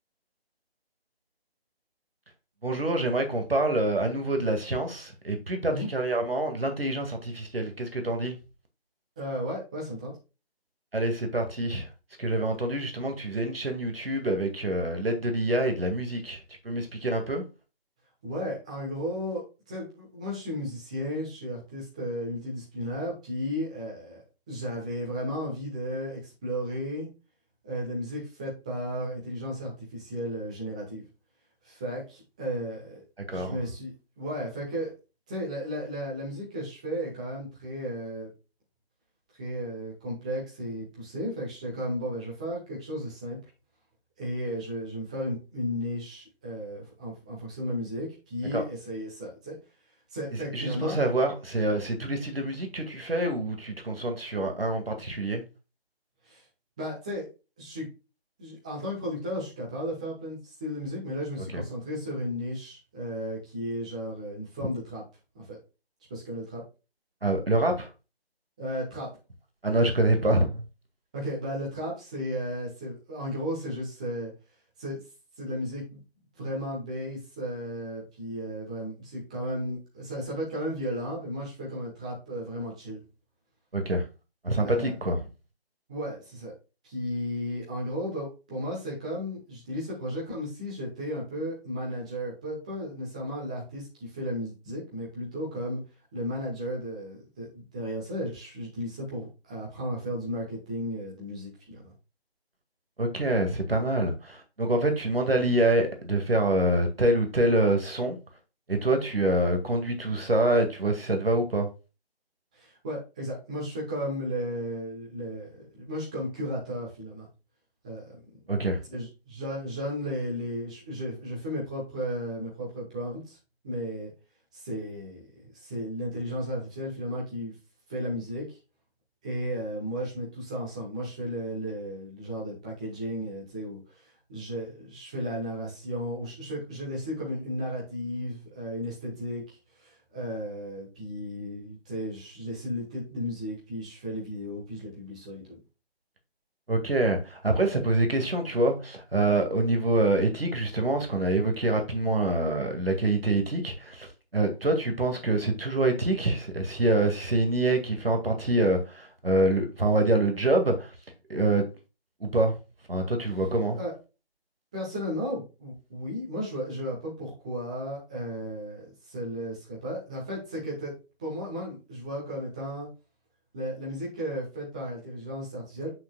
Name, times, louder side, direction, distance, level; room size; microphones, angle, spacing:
voice 1, 2.6-8.4 10.9-11.9 12.2-17.4 33.3-33.6 48.5-48.6 50.5-55.4 61.5-61.6 67.2-67.9 69.6-70.6 83.7-84.0 84.4-85.2 103.0-108.2 108.7-111.7 118.5-118.8 146.7-160.9 161.3-161.6 162.2-162.5 162.9-163.8, right 1 dB, 60° right, 2.0 m, -26 dB
voice 2, 9.2-10.2 18.2-27.1 27.6-31.0 31.6-33.0 33.3-34.9 35.3-38.3 39.4-43.4 44.2-49.6 50.1-51.0 56.2-56.4 56.8-57.2 57.6-57.9 58.4-65.0 65.3-65.6 66.1-66.6 68.6-69.1 71.1-74.3 74.8-75.0 75.4-76.0 76.4-83.0 84.6-85.0 85.9-86.5 86.8-95.8 96.1-101.9 112.5-117.3 117.8-118.2 118.9-123.4 123.6-124.1 124.5-127.5 127.9-128.6 129.2-145.6 163.7-163.9 164.7-172.9 173.5-175.9, equal, 5° right, 1.1 m, -34 dB
8.1 x 6.3 x 2.3 m
figure-of-eight pair, 160°, 32 cm